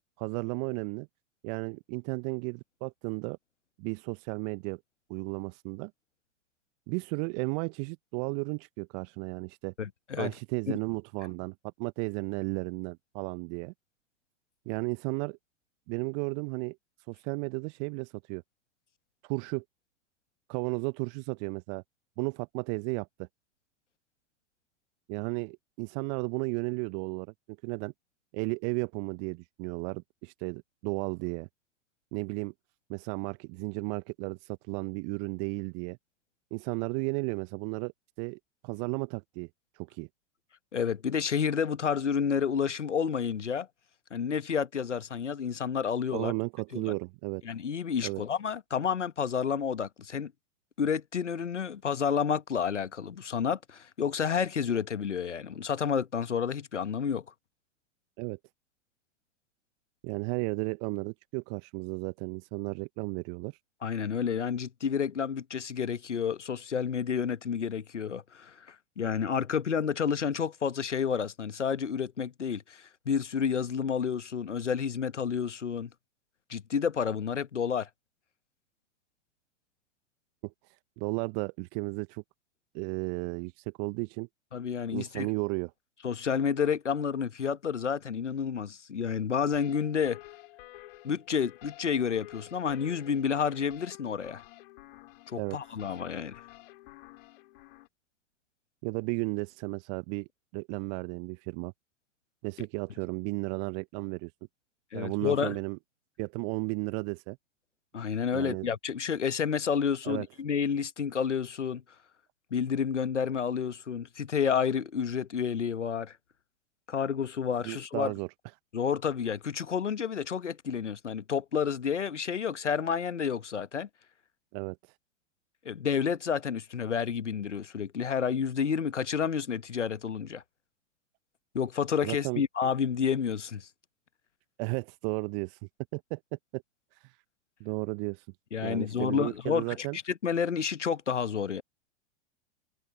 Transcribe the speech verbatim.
Pazarlama önemli. Yani internetten girip baktığında bir sosyal medya uygulamasında bir sürü envai çeşit doğal ürün çıkıyor karşına, yani işte Evet. Evet. Ayşe teyzenin mutfağından, Fatma teyzenin ellerinden falan diye. Yani insanlar, benim gördüğüm, hani sosyal medyada şey bile satıyor. Turşu. Kavanozda turşu satıyor mesela. Bunu Fatma teyze yaptı. Yani insanlar da buna yöneliyor doğal olarak. Çünkü neden? El, ev yapımı diye düşünüyorlar. İşte doğal diye. Ne bileyim, mesela market, zincir marketlerde satılan bir ürün değil diye. İnsanlar da yöneliyor mesela. Bunları işte pazarlama taktiği çok iyi. Evet, bir de şehirde bu tarz ürünlere ulaşım olmayınca hani ne fiyat yazarsan yaz insanlar alıyorlar, Tamamen tüketiyorlar. katılıyorum. Evet. Yani iyi bir iş kolu Evet. ama tamamen pazarlama odaklı. Sen ürettiğin ürünü pazarlamakla alakalı bu sanat. Yoksa herkes üretebiliyor yani. Bunu satamadıktan sonra da hiçbir anlamı yok. Evet. Yani her yerde reklamlarda çıkıyor karşımıza zaten. İnsanlar reklam veriyorlar. Aynen öyle. Yani ciddi bir reklam bütçesi gerekiyor. Sosyal medya yönetimi gerekiyor. Yani arka planda çalışan çok fazla şey var aslında. Hani sadece üretmek değil. Bir sürü yazılım alıyorsun, özel hizmet alıyorsun. Ciddi de para, bunlar hep dolar. Dolar da ülkemizde çok eee, yüksek olduğu için Tabii yani insanı Instagram, yoruyor. sosyal medya reklamlarının fiyatları zaten inanılmaz. Yani bazen günde bütçe bütçeye göre yapıyorsun ama hani yüz bin bile harcayabilirsin oraya. Çok Evet. pahalı ama yani. Ya da bir gün dese mesela, bir reklam verdiğin bir firma dese ki, atıyorum, bin liradan reklam veriyorsun. Ya Evet, bu bundan sonra ara benim fiyatım on bin lira dese. aynen öyle. Yani Yapacak bir şey yok. S M S alıyorsun, evet. e-mail listing alıyorsun, bildirim gönderme alıyorsun. Siteye ayrı ücret üyeliği var. Kargosu var, Büyük şusu var. daha zor. Zor tabii ya. Küçük olunca bir de çok etkileniyorsun. Hani toplarız diye bir şey yok. Sermayen de yok zaten. Evet. E, Devlet zaten üstüne vergi bindiriyor sürekli. Her ay yüzde yirmi kaçıramıyorsun e-ticaret olunca. Yok fatura Zaten kesmeyeyim abim diyemiyorsun. evet, doğru diyorsun. Doğru diyorsun. Yani Yani işte bizim zorlu ülkede zor. Küçük zaten işletmelerin işi çok daha zor ya.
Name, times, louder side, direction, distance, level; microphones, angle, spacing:
voice 1, 0.2-1.1 1.4-3.4 3.8-4.8 5.1-5.9 6.9-9.7 10.2-13.7 14.7-15.4 15.9-16.8 17.1-18.4 19.2-19.6 20.5-21.8 22.2-23.3 25.1-27.3 27.6-27.9 28.3-31.5 32.1-32.5 32.9-36.0 36.5-37.9 38.2-39.5 39.7-40.1 46.1-47.4 48.0-48.2 58.2-58.4 60.0-63.6 80.4-82.2 82.7-84.3 84.9-85.7 95.4-95.6 98.8-100.3 100.5-101.7 102.4-104.3 104.9-105.8 106.2-107.4 108.3-108.7 110.0-110.2 117.6-118.3 124.5-124.9 132.0-132.4 134.6-135.6 135.9-136.2 136.5-136.6 136.9-137.2 137.6-138.3 138.6-140.0, right 38 dB, 35° right, 1.0 m, -34 dB
voice 2, 9.8-10.3 10.7-10.8 40.7-43.7 44.1-46.3 46.7-46.9 47.4-50.3 50.8-57.2 63.8-75.9 76.5-77.9 84.5-85.3 86.0-90.2 91.0-94.4 95.3-96.4 104.9-105.6 107.9-111.8 112.5-116.2 116.9-118.1 118.7-123.9 125.6-130.4 131.5-133.7 138.5-141.6, left 7 dB, 75° left, 1.3 m, -30 dB
sound 1, 89.5-97.9, left 18 dB, 50° left, 2.4 m, -51 dB
figure-of-eight pair, 100°, 36 cm